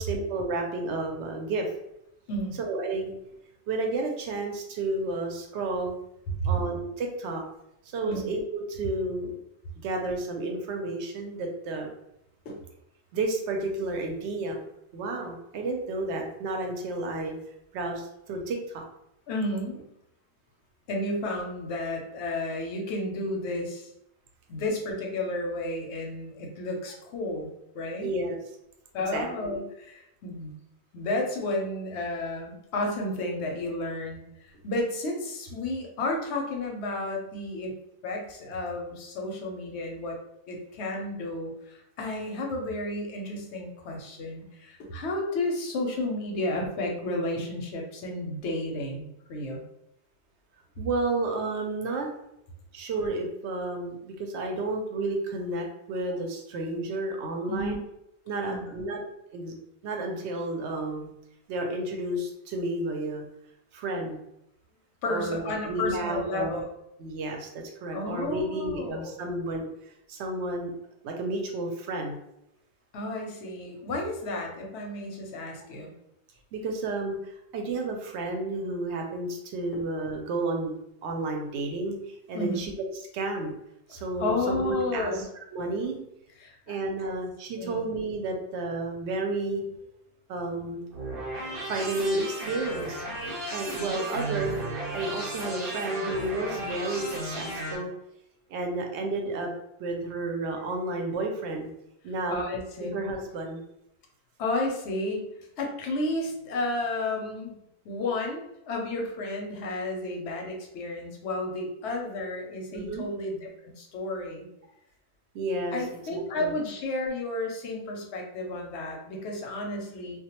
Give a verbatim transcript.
simple wrapping of a gift. Mm. So I, when I get a chance to uh, scroll on TikTok, so I was Mm. able to gather some information that uh, this particular idea, wow, I didn't know that not until I browsed through TikTok. Mhm. And you found that uh, you can do this this particular way and it looks cool, right? Yes, exactly. Oh, that's one uh, awesome thing that you learn. But since we are talking about the effects of social media and what it can do, I have a very interesting question. How does social media affect relationships and dating for you? Well, I'm not sure if um, because I don't really connect with a stranger online. Mhm. Not a, Mhm. not ex- not until um, they are introduced to me by a friend, Pers- or on a we have personal uh, level. yes, that's correct. Or maybe we have Oh, someone someone like a mutual friend. oh, I see. Why is that, if I may just ask you? Because um, I do have a friend who happens to uh, go on online dating, and then she Mhm. gets scammed. So someone asked Oh, her money, and I uh, she told see. me that the very um, frightening experience. And well, other, I also have a friend who was very successful and ended up with her uh, online boyfriend. Oh, I Now he's see. her husband. Oh, I see. At least um, one of your friend has a bad experience, while the other is a Hmm. totally different story. I Yes, think I exactly. would share your same perspective on that because honestly,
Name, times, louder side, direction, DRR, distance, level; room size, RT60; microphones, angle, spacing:
voice 1, 0.0-1.7 2.6-3.1 3.7-6.0 6.5-7.5 7.9-9.3 9.8-11.9 13.1-14.6 14.9-17.4 17.7-18.8 28.0-28.4 29.1-29.3 50.8-52.1 52.7-57.8 58.3-59.0 59.3-59.5 59.8-61.1 61.5-63.2 63.7-64.2 65.1-66.6 67.0-69.6 70.1-70.7 71.0-72.2 76.5-80.7 81.0-82.7 83.1-83.5 83.9-85.3 85.5-86.0 86.7-89.7 90.3-90.9 91.6-93.0 93.5-94.6 94.9-97.9 98.5-99.5 99.8-101.7 102.0-102.4 102.9-103.6 112.7-113.1 115.3-115.8 116.1-116.5, right 2 dB, 85° right, 3 dB, 0.9 m, -31 dB
voice 2, 2.3-2.6 6.3-6.5 8.0-8.3 12.5-12.6 19.3-19.8 20.9-23.9 24.5-28.1 28.9-30.5 30.9-37.7 38.0-40.2 40.5-49.6 57.5-57.8 58.4-58.9 65.0-66.6 67.9-69.1 72.9-75.9 79.7-79.8 82.3-82.7 84.2-85.3 86.4-87.1 87.6-87.8 102.3-102.9 104.4-105.3 105.6-107.6 107.8-114.5 115.7-120.2, left 1 dB, 85° left, 1 dB, 0.9 m, -32 dB
sound 1, 90.9-97.7, right 2 dB, 60° right, 0.9 m, -34 dB
2.3 x 2.1 x 2.8 m, 0.83 s
omnidirectional pair, 1.1 m